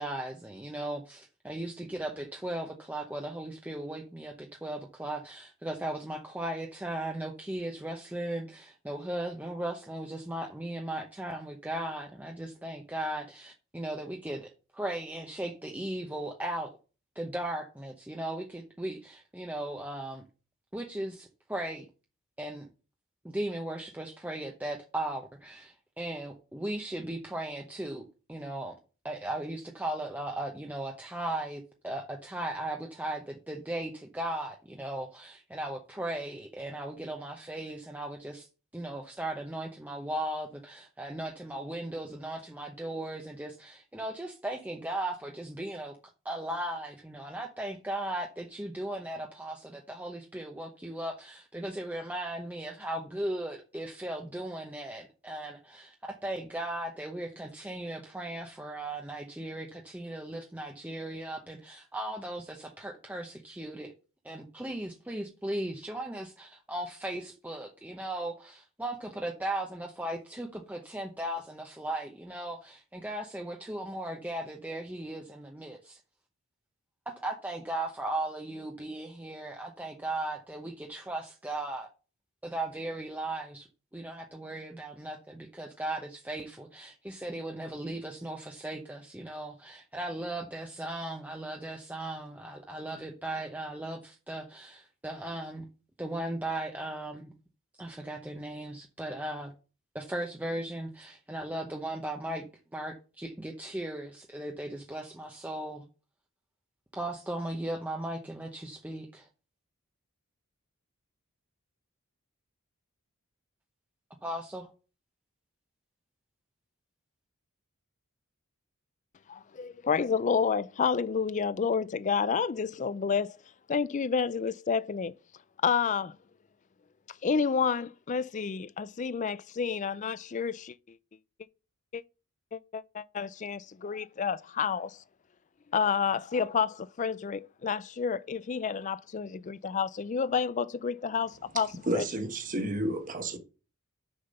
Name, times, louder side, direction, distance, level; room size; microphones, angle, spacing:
voice 1, 0.0-16.7 17.1-20.2 20.7-21.9 22.4-22.7 23.2-28.8 29.0-38.5 38.7-46.0 46.2-63.9 64.2-76.0 77.1-81.9 82.4-83.7 83.9-95.6 96.0-97.3 97.8-99.5 99.9-102.5 102.7-105.9 106.9-109.3 114.2-114.7, right 1 dB, 5° right, 0.8 m, -37 dB
voice 2, 119.3-123.4 123.7-125.1 125.6-126.2 127.2-130.7 131.9-132.0 132.5-135.0 135.7-141.7 141.9-142.0, left 6 dB, 35° left, 0.3 m, -29 dB
voice 3, 141.9-143.4, right 1 dB, 35° right, 1.2 m, -31 dB
6.6 x 5.8 x 6.6 m
head